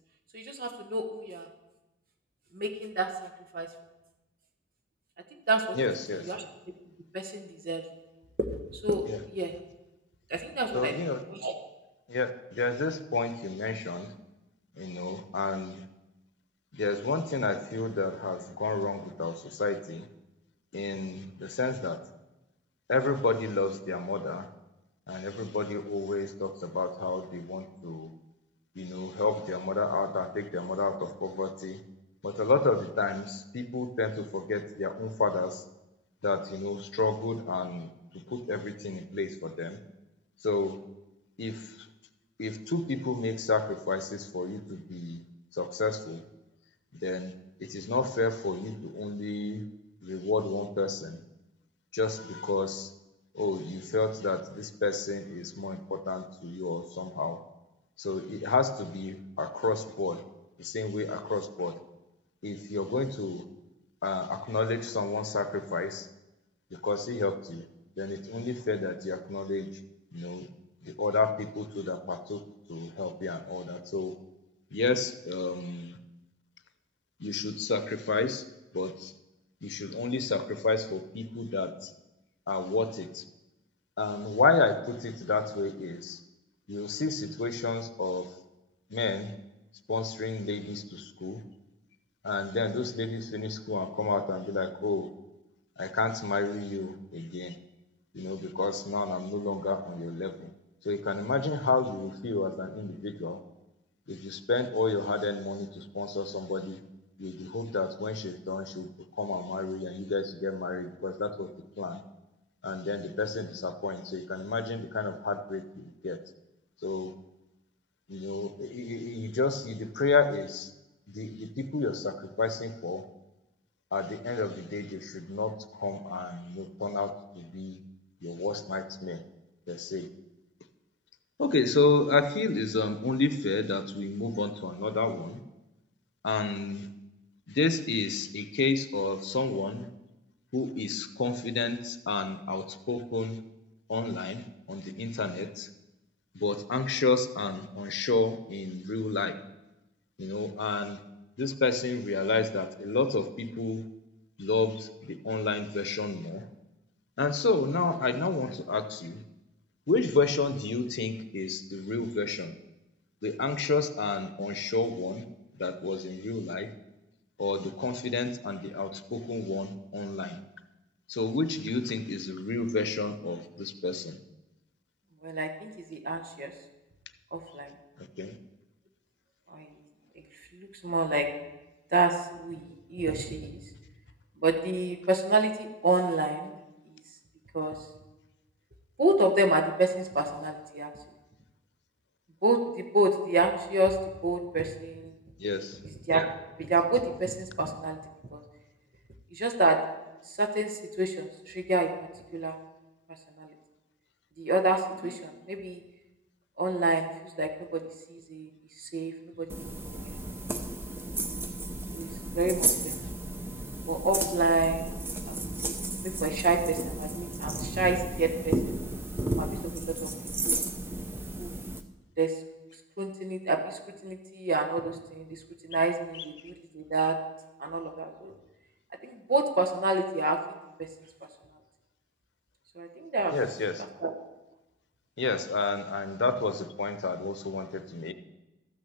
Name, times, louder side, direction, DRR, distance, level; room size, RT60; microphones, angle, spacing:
voice 1, 0.3-1.5 2.5-3.7 5.5-5.8 6.3-6.4 7.1-7.8 8.5-9.5 10.3-10.9 11.3-11.5 175.2-176.5 177.3-177.7 179.5-179.7 180.5-181.3 181.9-183.6 184.4-186.6 187.5-187.8 189.0-190.9 192.4-194.0 194.2-195.1 196.1-196.3 196.6-198.0 198.3-198.4 199.3-199.8 200.4-201.9 202.3-202.6 203.4-203.5 204.4-205.8 206.6-207.1 207.4-207.8 208.1-208.5 208.8-210.3 211.2-211.4 211.9-212.1 212.3-212.9 213.9-214.9 215.3-215.5 216.0-218.7 219.3-220.1 220.4-220.7 221.4-221.5 222.2-222.3 223.0-227.2 227.6-228.3 229.0-230.9 232.7-233.3 234.0-234.1, right 2 dB, 50° right, 5 dB, 1.2 m, -28 dB
voice 2, 5.7-6.5 9.1-9.2 10.7-11.2 12.1-14.1 14.8-15.8 16.7-20.1 20.7-22.0 22.9-24.5 25.1-28.1 28.8-31.8 32.2-35.6 36.2-37.9 38.3-39.8 40.4-40.8 41.4-41.7 42.4-45.2 45.5-46.2 47.0-47.3 47.6-49.6 50.0-51.2 51.9-52.9 53.3-57.4 58.0-60.2 60.6-61.7 62.4-63.4 64.0-66.1 66.7-67.7 68.0-69.7 70.1-70.5 70.8-72.4 72.7-74.1 74.7-76.0 77.2-78.4 78.7-79.1 79.6-81.9 82.5-83.2 84.0-86.2 86.7-88.3 88.9-89.3 89.9-91.4 92.2-95.1 95.8-97.6 98.1-100.5 100.8-103.4 104.1-106.8 107.2-108.9 109.1-111.5 111.8-112.0 112.6-116.2 116.8-117.1 118.1-120.7 121.1-123.0 123.9-127.8 128.2-129.2 129.7-130.1 131.4-135.4 136.2-136.9 137.5-139.9 140.5-143.4 143.9-145.7 146.3-149.3 150.2-151.0 151.4-153.8 154.4-156.4 157.2-159.2 159.9-162.5 163.2-165.2 165.6-166.7 167.4-170.4 171.1-174.2 178.0-178.4 195.4-195.8 213.0-213.1 233.3-233.8 235.2-238.1, left 3 dB, 80° left, 12 dB, 0.7 m, -30 dB
sound 1, 209.5-221.8, right 2 dB, 10° right, 0.5 m, -33 dB
13.5 x 6.4 x 7.1 m, 0.97 s
head